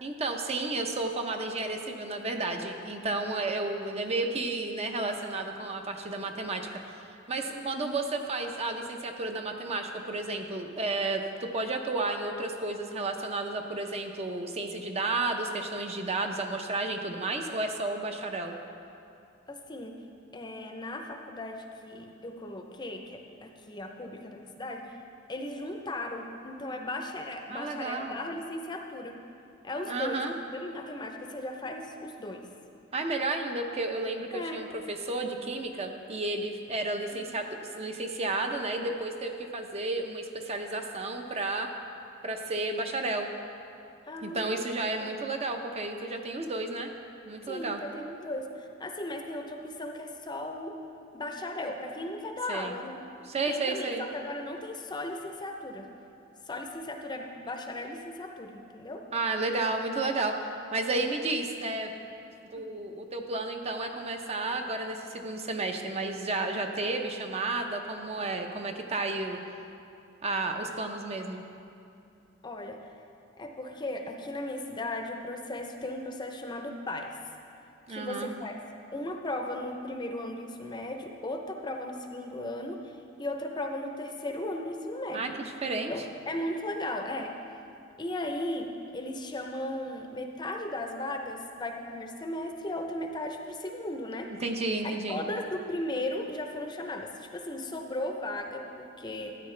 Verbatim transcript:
Então, sim, eu sou formada em engenharia civil, na verdade. Então, eu, é meio que, né, relacionado com a parte da matemática. Mas quando você faz a licenciatura da matemática, por exemplo, é, tu pode atuar em outras coisas relacionadas a, por exemplo, ciência de dados, questões de dados, amostragem e tudo mais, ou é só o bacharel? Assim, é, na faculdade que eu coloquei, que é aqui a pública da minha cidade, eles juntaram. Então é bacharel, Ah, bacharel barra legal. licenciatura. É os dois. Aham. Em matemática você já faz os dois. Ah, é melhor ainda, porque eu lembro que eu tinha um É. professor de química e ele era licenciado, licenciado, né? E depois teve que fazer uma especialização para para ser bacharel. Ah, Então isso já é muito legal, porque aí tu já tem os dois, né? Muito sim, eu legal. tenho dois. Assim, mas tem outra opção que é só o bacharel, para quem não quer dar Sei. aula. Sei, sei, Também, só que sei. agora não tem só licenciatura. Só licenciatura é bacharel e licenciatura, entendeu? Ah, legal, muito legal. Mas aí me diz, é, o, o teu plano então é começar agora nesse segundo semestre, mas já, já teve chamada? Como é, como é que tá aí o- a- os planos mesmo? Olha, é porque aqui na minha cidade o processo tem um processo chamado PAS, que você faz Aham. uma prova no primeiro ano do ensino médio, outra prova no segundo ano e outra prova no terceiro ano do ensino Ah, que médio. Então, diferente. é muito legal, é. E aí, eles chamam metade das vagas vai para o primeiro semestre e a outra metade para o segundo, né? Entendi, Aí entendi. todas do primeiro já foram chamadas. Tipo assim, sobrou vaga, porque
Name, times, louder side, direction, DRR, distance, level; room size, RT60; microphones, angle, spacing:
voice 1, 0.0-18.6 27.5-28.2 29.9-30.4 32.9-37.5 37.8-41.7 42.2-43.3 44.2-46.9 47.3-47.8 52.5-52.8 53.2-54.1 59.1-60.4 60.7-61.9 62.5-69.4 70.2-71.4 77.9-78.3 85.1-85.9 94.4-95.2, right 2 dB, 30° right, 4 dB, 0.6 m, -32 dB
voice 2, 19.5-20.0 20.3-24.9 25.3-29.2 29.6-32.4 34.3-34.7 37.1-37.3 44.1-44.7 45.0-45.1 47.5-50.7 51.1-53.0 53.5-55.9 56.5-59.0 62.6-62.8 72.4-72.8 73.4-77.1 77.9-78.6 78.9-82.8 83.2-85.4 85.9-87.3 88.0-94.3 94.8-99.4, left 1 dB, 20° left, 3 dB, 0.6 m, -36 dB
13.5 x 8.8 x 3.3 m, 2.6 s
head